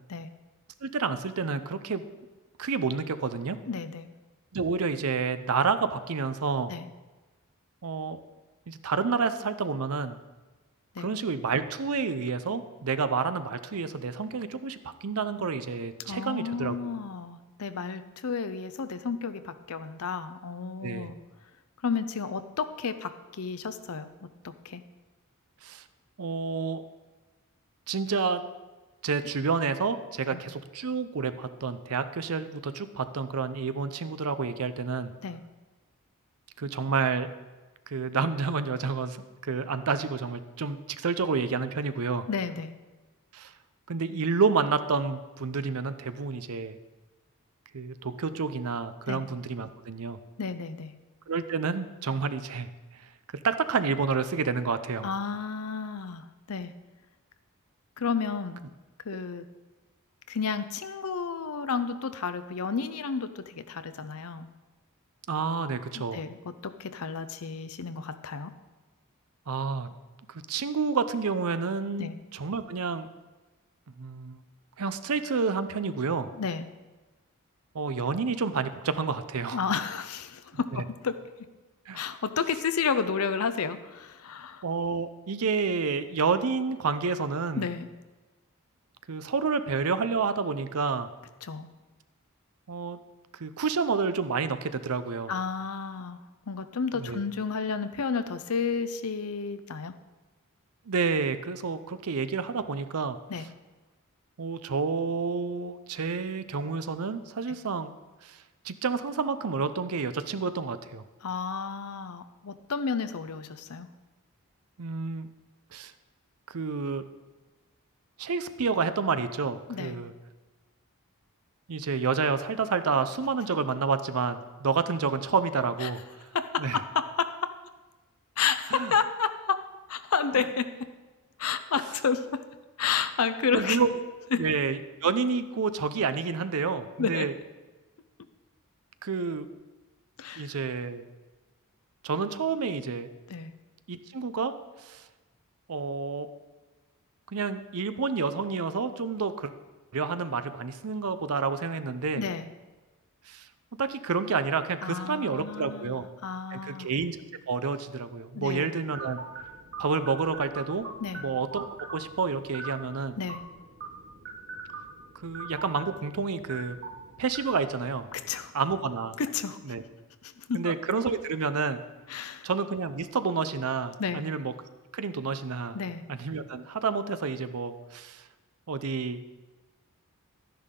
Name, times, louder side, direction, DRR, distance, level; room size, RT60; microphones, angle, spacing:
voice 1, 0.8-2.0 2.6-3.6 4.5-6.7 7.8-8.2 8.7-10.2 11.0-16.8 20.8-21.1 25.6-25.8 26.2-26.9 27.9-28.4 29.0-35.1 36.6-37.3 37.9-42.2 43.3-43.5 43.9-46.8 47.7-50.2 51.3-52.7 53.4-55.1 65.3-66.2 69.5-69.9 70.3-73.1 74.0-74.4 74.8-76.3 77.7-79.6 80.7-80.8 81.9-82.0 84.6-87.7 89.1-91.1 92.7-93.0 93.3-95.3 96.9-97.2 100.9-103.2 104.4-107.9 108.2-108.4 108.6-111.0 114.8-115.3 115.7-115.9 116.5-117.0 118.2-120.1 121.7-126.0 126.6-126.8 128.7-128.9 133.5-133.9 134.4-137.3 139.0-139.5 140.4-141.1 142.0-143.1 143.9-144.5 144.8-145.0 145.7-146.3 147.3-149.5 149.9-152.2 153.3-153.5 153.8-156.0 156.5-157.2 157.5-159.2 159.8-160.9 161.1-161.7 161.9-163.2 165.2-166.8 167.2-168.1 168.5-169.2 169.7-169.8 170.5-171.8 172.4-174.5 174.9-175.8 176.1-178.2 178.7-179.2, right 5 dB, 80° right, 12 dB, 0.6 m, -29 dB
voice 2, 3.7-4.1 6.7-6.9 10.9-11.1 16.0-21.2 21.8-24.1 24.4-24.8 30.3-30.4 35.2-35.4 42.3-42.7 49.1-49.2 50.4-50.9 55.0-56.7 58.0-58.6 59.0-59.4 60.3-64.5 65.9-68.5 72.0-72.2 76.3-76.6 79.5-81.2 81.9-84.6 87.6-87.9 91.4-91.7 95.3-96.2 96.5-99.9 103.3-103.5 107.5-107.6 111.2-113.9 119.7-120.0 125.8-125.9 126.3-127.5 128.4-129.6 129.9-130.7 131.4-132.4 132.8-133.8 134.3-134.4 137.0-137.3 140.2-140.5 143.3-143.5 152.2-152.5 154.8-156.9 158.3-158.7 161.0-161.2 163.1-163.4 168.1-168.5 169.2-169.6 170.2-170.7 172.1-172.5 174.0-174.2 175.7-176.0, left 6 dB, 80° left, 11 dB, 0.6 m, -31 dB
sound 1, 158.9-168.5, right 3 dB, 50° right, 1.1 m, -42 dB
12.0 x 10.0 x 3.8 m, 1.2 s
head